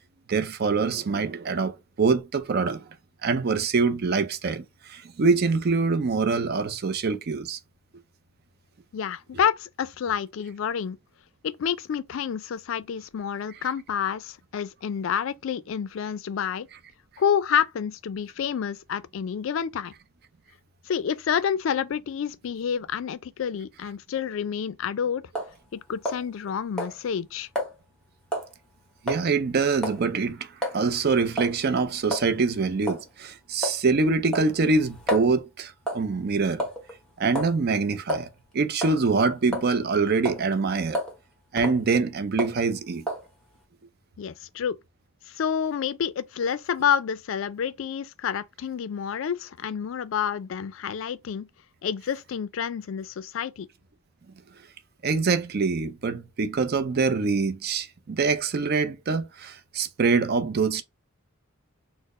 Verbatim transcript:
Their followers might adopt both the product and perceived lifestyle, which include moral or social cues. Yeah, that's a slightly worrying. It makes me think society's moral compass is indirectly influenced by who happens to be famous at any given time. See, if certain celebrities behave unethically and still remain adored, it could send the wrong message. Yeah, it does, but it also reflection of society's values. Celebrity culture is both a mirror and a magnifier. It shows what people already admire and then amplifies it. Yes, true. So maybe it's less about the celebrities corrupting the morals and more about them highlighting existing trends in the society. Exactly, but because of their reach, they accelerate the spread of those.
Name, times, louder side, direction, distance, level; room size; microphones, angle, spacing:
voice 1, 0.3-2.8 3.2-7.6 29.0-30.5 30.7-36.7 37.2-38.3 38.5-41.0 41.5-43.0 55.0-60.8, right 4 dB, 50° right, 0.5 m, -24 dB
voice 2, 8.9-11.0 11.4-16.7 17.2-19.9 20.9-25.3 25.7-27.5 44.2-44.8 45.3-51.5 51.8-53.7, left 8 dB, 65° left, 0.4 m, -28 dB
sound 1, 25.3-25.6 26.1-26.5 26.8-27.0 27.6-27.7 28.3-28.5 29.1-29.2 29.8-30.0 30.6-30.8 31.4-31.6 32.1-32.3 32.9-33.0 33.6-33.9 34.3-35.3 35.9-36.1 36.6-36.9 37.4-37.6 38.1-38.3 38.8-39.0 39.5-39.9 40.3-40.5 40.9-41.2 41.6-41.8 42.4-42.6 43.1-43.3, equal, 5° left, 1.1 m, -30 dB
4.3 x 2.0 x 3.0 m
head